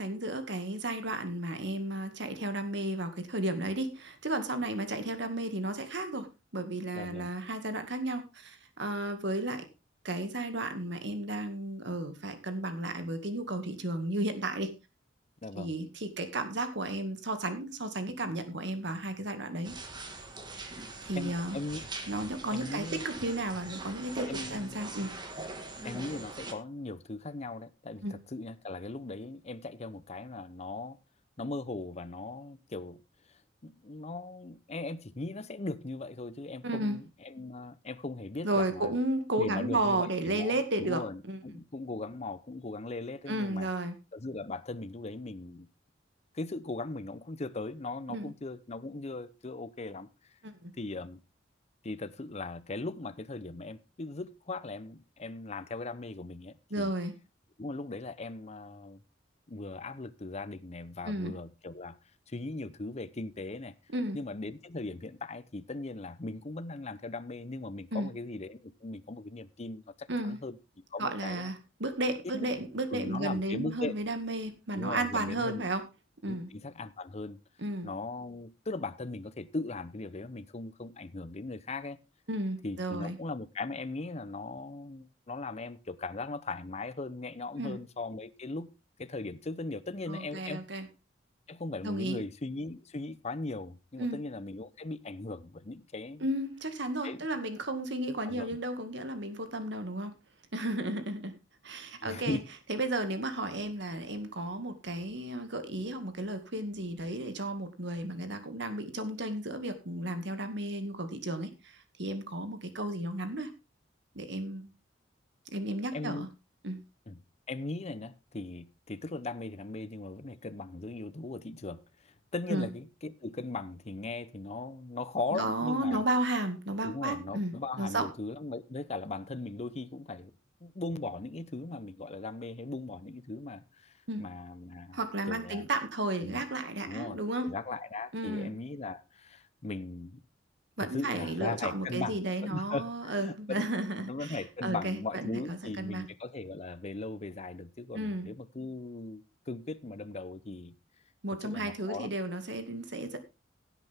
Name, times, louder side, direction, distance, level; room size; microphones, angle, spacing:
voice 1, 0.0-9.6 10.0-14.7 15.5-19.8 21.0-21.6 22.1-25.1 28.0-28.1 36.6-37.0 38.4-41.0 41.3-41.4 43.3-44.0 48.1-48.3 50.4-50.7 56.7-57.1 61.0-61.3 63.9-64.2 67.9-68.1 70.1-70.4 71.0-75.8 76.2-76.5 77.6-77.9 82.3-83.2 87.6-87.8 90.1-90.9 91.8-92.2 94.0-94.2 96.2-100.1 100.5-101.4 101.6-102.4 102.7-113.5 114.2-114.7 115.5-116.3 116.6-116.8 122.5-122.7 125.3-128.1 134.1-134.3 134.9-137.5 138.1-138.5 140.8-146.1 147.9-148.3 151.2-153.2, right 1 dB, 65° right, 2.1 m, -33 dB
voice 2, 6.9-7.3 15.4-15.7 21.1-21.8 22.5-23.1 24.3-24.8 25.8-31.0 31.4-33.0 33.3-39.0 39.4-43.7 44.1-45.7 46.3-50.1 50.8-51.2 51.8-56.9 57.6-59.0 59.5-62.0 62.3-63.7 64.1-70.6 70.9-71.5 72.2-72.5 72.9-73.9 74.7-75.6 76.3-77.4 77.8-82.0 82.6-88.7 89.0-90.6 91.5-96.2 97.0-97.3 98.2-98.6 102.0-102.4 115.9-116.3 117.1-117.2 117.5-126.0 126.8-130.3 130.6-135.0 135.3-135.7 136.2-136.4 136.9-140.2 140.8-150.7 151.4-152.1, left 3 dB, 35° left, 0.7 m, -39 dB
sound 1, 19.6-26.5, right 2 dB, 25° right, 1.8 m, -42 dB
16.5 x 8.3 x 3.5 m
head